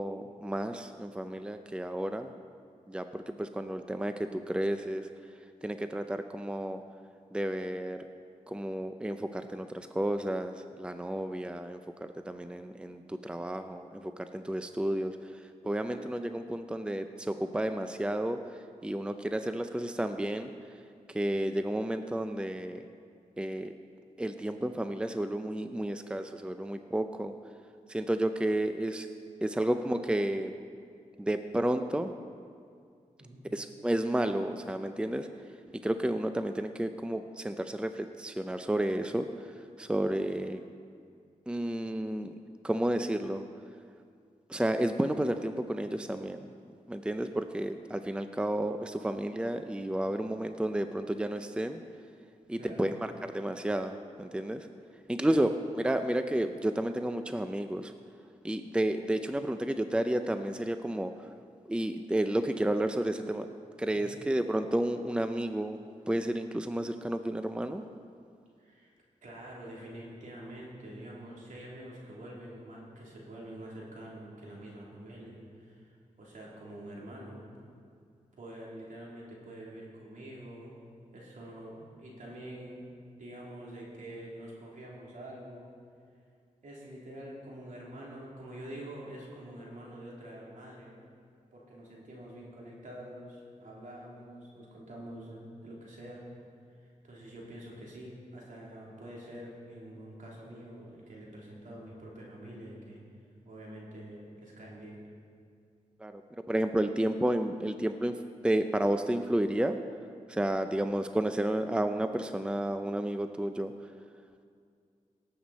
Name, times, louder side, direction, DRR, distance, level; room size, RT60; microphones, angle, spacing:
voice 1, 0.0-2.3 2.9-5.1 5.6-6.8 7.3-8.0 8.5-11.8 12.3-15.3 15.6-18.4 18.8-20.5 21.1-22.8 23.4-23.7 24.2-27.3 27.9-29.1 29.4-30.5 31.2-32.1 33.5-35.3 35.8-39.5 39.8-40.6 41.5-42.3 42.6-43.4 44.5-46.5 46.9-51.8 52.5-52.9 53.3-54.7 55.1-55.5 55.8-57.9 58.4-61.1 61.7-63.5 63.8-65.8 66.1-67.8 106.0-106.2 106.5-108.1 108.4-109.8 110.3-113.7, right 1 dB, 5° right, 8 dB, 0.6 m, -31 dB
voice 2, 52.6-52.9 55.2-55.5 63.9-64.2 68.6-68.9 69.2-77.6 78.4-82.8 83.2-85.7 86.6-90.9 91.5-96.2 96.7-103.0 103.4-105.0, right 1 dB, 75° right, -4 dB, 3.1 m, -46 dB
18.0 x 7.9 x 4.2 m, 2.3 s
cardioid pair, 60°, 14 cm